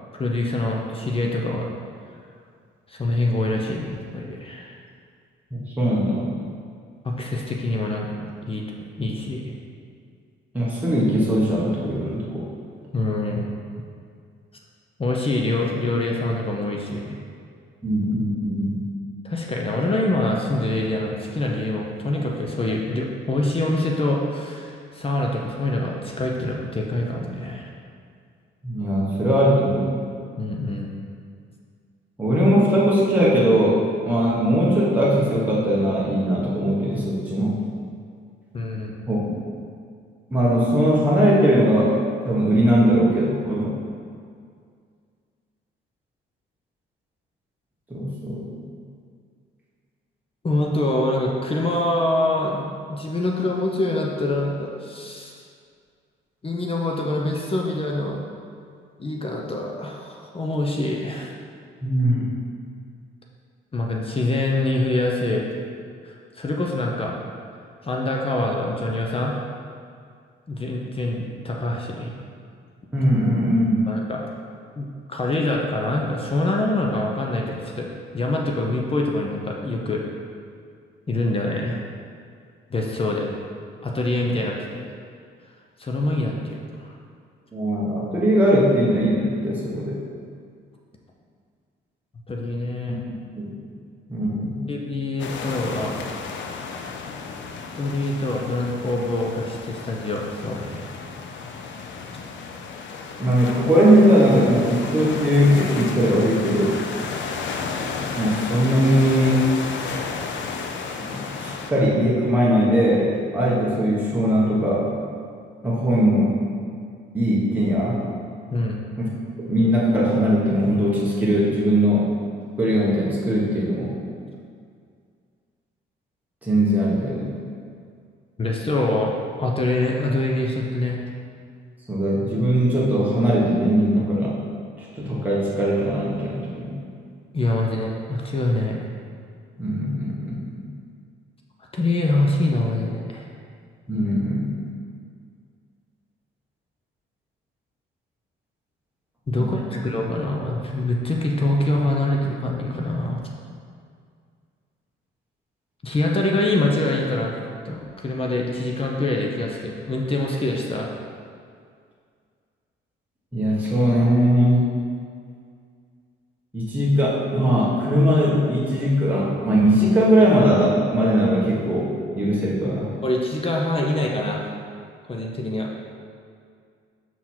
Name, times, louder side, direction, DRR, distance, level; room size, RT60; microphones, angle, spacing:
voice 1, 0.2-1.7 2.9-4.7 7.0-8.6 9.0-9.5 12.9-13.4 15.0-17.2 19.2-27.7 30.4-30.9 38.5-38.9 50.4-55.3 56.4-58.2 59.0-61.3 63.7-65.4 66.0-67.1 67.8-69.4 70.5-72.1 73.9-74.2 74.8-80.0 81.1-81.8 82.7-83.3 83.8-84.8 85.8-86.9 92.3-93.0 94.7-95.9 97.7-100.9 118.5-118.8 128.4-129.1 129.4-131.0 137.3-138.9 141.7-143.3 149.3-153.2 155.8-160.9 173.0-174.5 175.1-175.7, left 2 dB, 30° left, 0 dB, 0.7 m, -25 dB
voice 2, 5.5-6.3 10.5-12.5 17.8-18.8 28.6-30.0 32.2-33.8 34.0-37.6 39.1-39.3 40.3-41.9 42.2-43.8 47.9-48.5 61.8-62.3 72.9-73.8 87.5-90.0 92.9-93.0 93.4-93.5 94.1-94.7 103.2-106.7 108.2-109.6 110.1-110.4 111.0-113.0 113.3-114.9 115.6-116.4 117.1-118.0 119.0-119.1 119.4-122.1 122.6-123.9 126.4-127.3 131.9-134.4 134.8-136.8 139.6-140.6 143.9-144.6 149.4-149.8 163.3-164.6 166.5-173.0, equal, 10° right, -6 dB, 1.2 m, -20 dB
sound 1, 95.2-111.7, left 5 dB, 70° left, 0.5 m, -33 dB
6.1 x 3.8 x 4.4 m, 2.2 s
cardioid pair, 90°, 20 cm